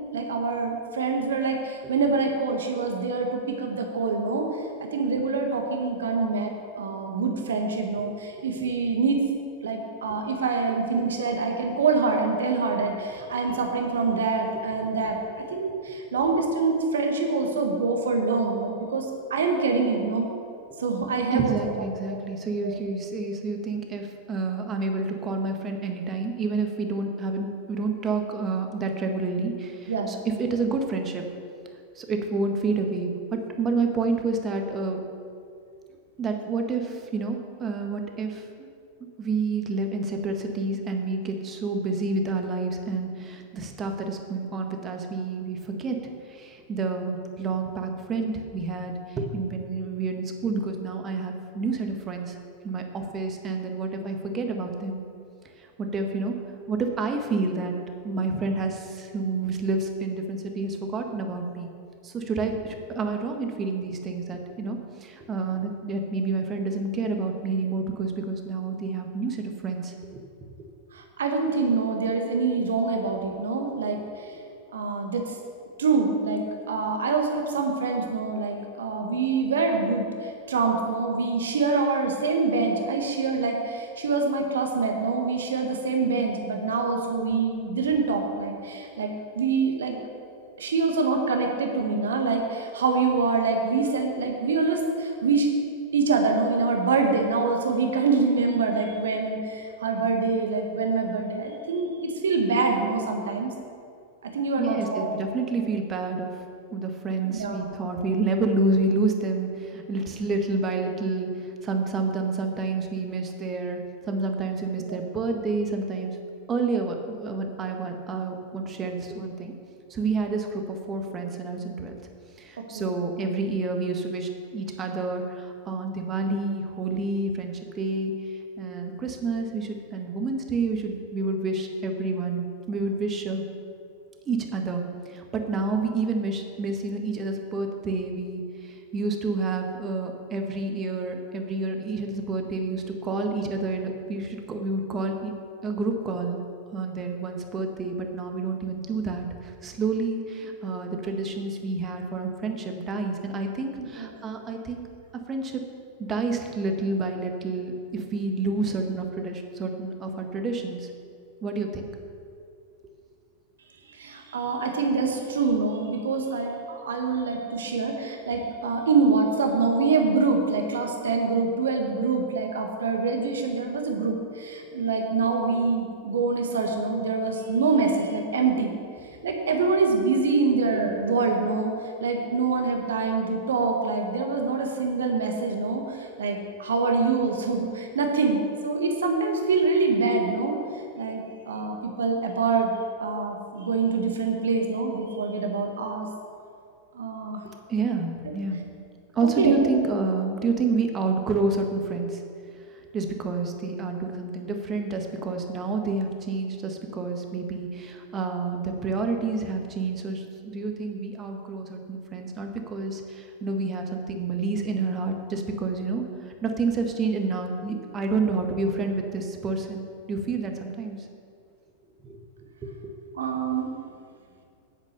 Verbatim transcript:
Like our friends were like, whenever I called, she was there to pick up the call. No, I think regular talking can make uh, good friendship. No, if we need like uh, if I am feeling sad, I can call her and tell her that I am suffering from that and that. I think long distance friendship also go for long, no? Because I am caring, you know. So I have Exactly, that. exactly. So you you say so you think if uh, I'm able to call my friend anytime, even if we don't haven't we don't talk uh, that regularly, Yeah. so if it is a good friendship, so it won't fade away. But but my point was that uh, that what if you know uh, what if we live in separate cities and we get so busy with our lives and the stuff that is going on with us, we we forget the long back friend we had in when we were in school, because now I have new set of friends in my office, and then what if I forget about them? What if you know what if I feel that my friend has who lives in different city has forgotten about me? So should I am I wrong in feeling these things that you know uh, that, that maybe my friend doesn't care about me anymore because because now they have new set of friends? I don't think no there is any wrong about it. No, like uh, that's true. Like uh, I also have some friends. No, like uh, we were good trumps. No, we share our same bench. I share like she was my classmate. No, we share the same bench, but now also we didn't talk. Like like we like she also not connected to me. Na, like how you are. Like we said. Like we always wish each other. No, in our birthday. Now also we can't remember like when her birthday, like when my birthday. I think it's feel bad, you know, sometimes. I think you are not Yes, it wrong. definitely feel bad of the friends we Yeah. thought we'll never lose. We lose them little, little by little. Some, sometimes, sometimes we miss their. Some, sometimes we miss their birthday. Sometimes earlier, when when I want, I want to share this one thing. So we had this group of four friends when I was in twelfth. Okay. So every year we used to wish each other on Diwali, Holi, Friendship Day, and Christmas. We should and Women's Day. We should we would wish everyone. We would wish. Uh, each other, but now we even miss, miss you know each other's birthday. We, we used to have uh, every year every year each other's birthday we used to call each other, and we should co- we would call e- a group call on their one's birthday, but now we don't even do that. Slowly uh, the traditions we had for our friendship dies, and i think uh, i think a friendship dies little by little if we lose certain of tradition certain of our traditions. What do you think? Uh, I think that's true, no, because I I would like to share like uh, in WhatsApp now we have group like class ten group, twelve group, like after graduation there was a group. Like now we go on a search, no, there was no message, like empty. Like everyone is busy in their world, no, like no one have time to talk. Like there was not a single message, no, like how are you also nothing. So it sometimes feel really bad, no, like uh, people apart, uh, going to different place, no, they forget about us. uh, Yeah, yeah. Also, do you think okay. uh, do you think we outgrow certain friends just because they are doing something different, just because now they have changed, just because maybe uh, the priorities have changed? So, do you think we outgrow certain friends not because you know we have something malice in our heart, just because you know now things have changed and now we- I don't know how to be a friend with this person? Do you feel that sometimes? um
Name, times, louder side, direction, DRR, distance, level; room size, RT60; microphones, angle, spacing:
voice 1, 0.1-4.5 4.9-9.2 9.6-15.2 15.5-20.3 20.8-22.2 22.6-22.8 29.9-30.1 70.9-74.3 74.7-75.3 75.8-90.0 90.6-95.5 95.9-103.5 104.3-105.1 107.3-107.7 114.8-115.0 122.7-122.8 153.8-154.1 163.9-178.7 179.2-181.7 182.0-190.6 191.0-192.7 193.0-196.1 196.9-197.4 199.4-199.7 223.2-223.7, right 4 dB, 65° right, 4 dB, 1.7 m, -25 dB
voice 2, 21.3-31.3 31.9-35.1 36.2-38.7 39.2-46.0 46.3-52.4 52.6-55.0 55.8-56.4 56.7-57.7 58.0-61.7 62.0-70.2 73.8-74.4 104.6-106.3 106.7-111.3 111.6-116.1 116.5-119.5 119.9-122.0 122.4-128.1 128.6-133.4 134.2-145.3 145.6-146.4 146.7-154.8 155.3-155.6 156.0-160.9 161.4-161.8 197.7-198.6 199.1-202.2 202.9-221.0 222.0-222.2, right 3 dB, 25° right, 4 dB, 1.6 m, -29 dB
10.0 x 8.2 x 6.7 m, 2.4 s
figure-of-eight pair, 90°, 0 cm